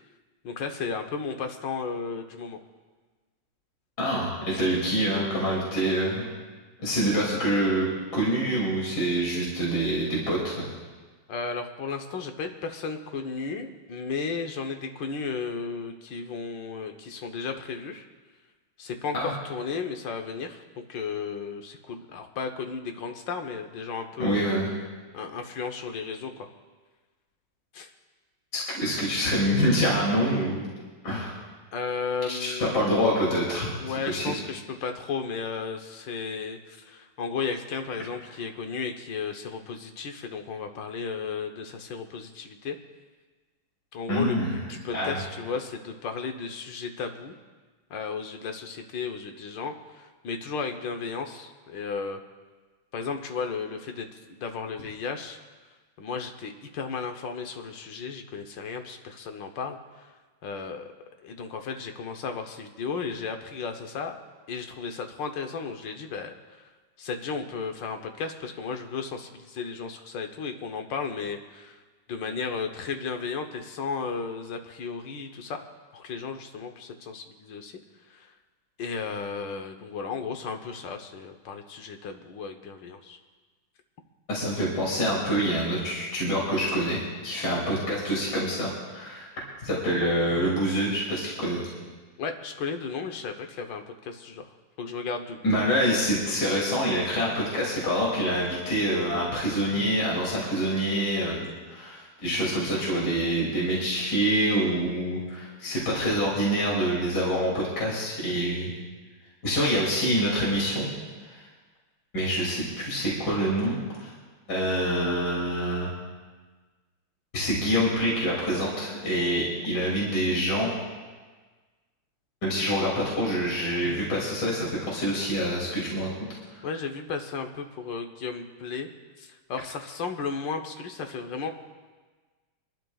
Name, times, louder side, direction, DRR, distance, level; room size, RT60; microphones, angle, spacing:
voice 1, 0.4-2.6 11.3-18.0 18.8-24.4 25.1-26.5 27.7-27.9 31.7-32.9 33.8-42.8 43.9-47.3 47.9-52.2 52.9-55.4 56.0-60.1 60.4-60.9 61.2-64.2 64.5-66.6 67.0-71.8 72.1-75.6 75.9-77.8 78.1-78.3 78.8-83.2 92.2-94.5 94.8-95.4 126.6-128.9 129.2-131.5, left 5 dB, 65° left, 5 dB, 1.6 m, -34 dB
voice 2, 4.0-6.3 6.8-10.7 19.1-19.3 24.2-24.7 28.5-30.7 31.0-31.3 32.3-33.7 34.1-34.3 44.1-44.5 44.9-45.2 84.3-89.3 89.6-91.6 95.4-108.7 109.4-110.9 111.2-111.4 112.1-114.1 114.5-115.9 117.3-120.7 122.4-126.1 126.5-126.6, equal, 50° left, -5 dB, 3.2 m, -26 dB
25.5 x 12.0 x 2.4 m, 1.4 s
omnidirectional pair, 2.3 m